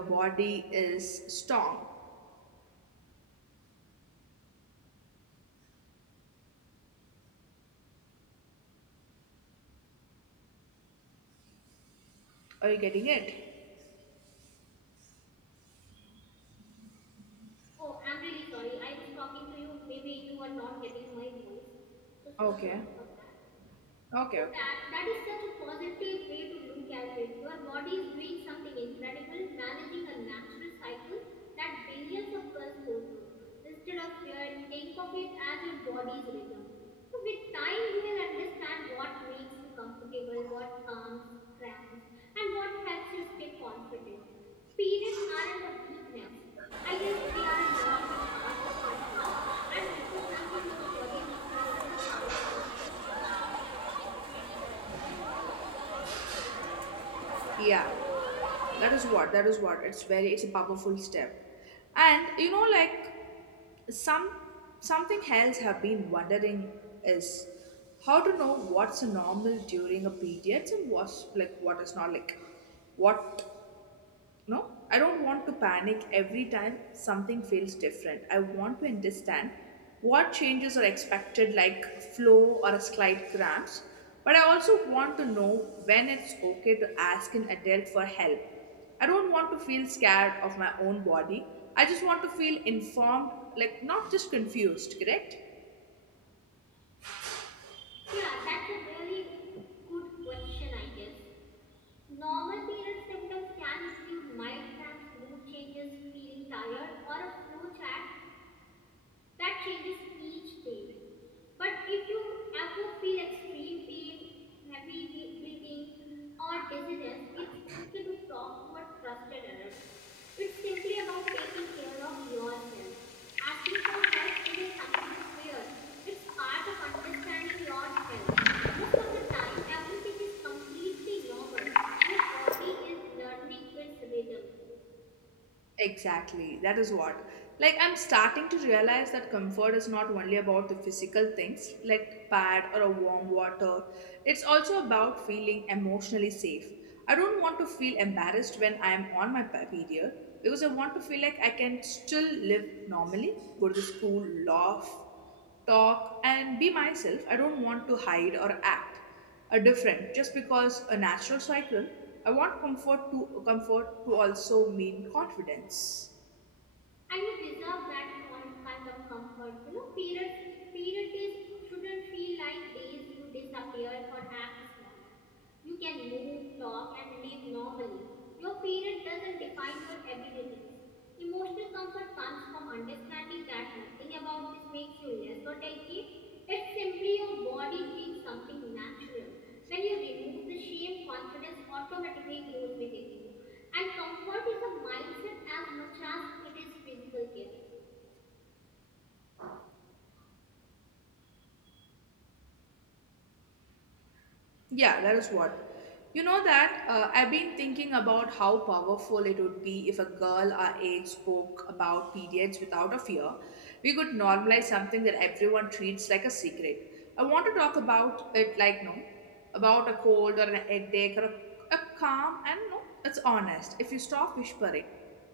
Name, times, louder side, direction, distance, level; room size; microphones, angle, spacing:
voice 1, 0.0-1.9 12.6-13.4 22.4-22.9 24.1-24.5 46.6-46.7 52.0-52.9 54.9-55.7 56.1-56.6 57.6-58.0 58.7-61.3 61.7-63.1 63.9-64.4 64.8-66.7 67.0-67.4 68.0-72.4 73.0-73.3 74.5-79.5 80.0-83.8 84.3-88.4 89.0-91.4 91.8-95.3 97.0-98.3 117.7-117.8 135.8-146.7 147.1-150.2 150.4-154.9 155.7-159.0 159.5-161.9 162.2-166.1 199.4-199.7 204.7-205.7 206.1-216.8 217.2-219.1 219.5-221.4 221.7-224.8, right 5 dB, 85° right, 0.9 m, -28 dB
voice 2, 17.8-21.7 22.2-23.4 24.4-31.3 31.5-33.3 33.6-36.7 37.1-41.3 41.6-44.3 44.8-46.4 46.8-49.4 49.7-52.9 98.1-101.2 102.1-108.2 109.4-110.9 111.6-114.3 114.6-116.1 116.4-119.8 120.4-123.0 123.4-134.5 167.1-175.1 175.6-178.1 178.4-180.7 181.2-186.1 186.5-197.6, left 1 dB, 10° left, 4.2 m, -40 dB
sound 1, 46.7-59.2, right 3 dB, 25° right, 1.6 m, -36 dB
sound 2, 119.7-132.6, left 5 dB, 45° left, 2.5 m, -35 dB
30.0 x 24.5 x 7.5 m
head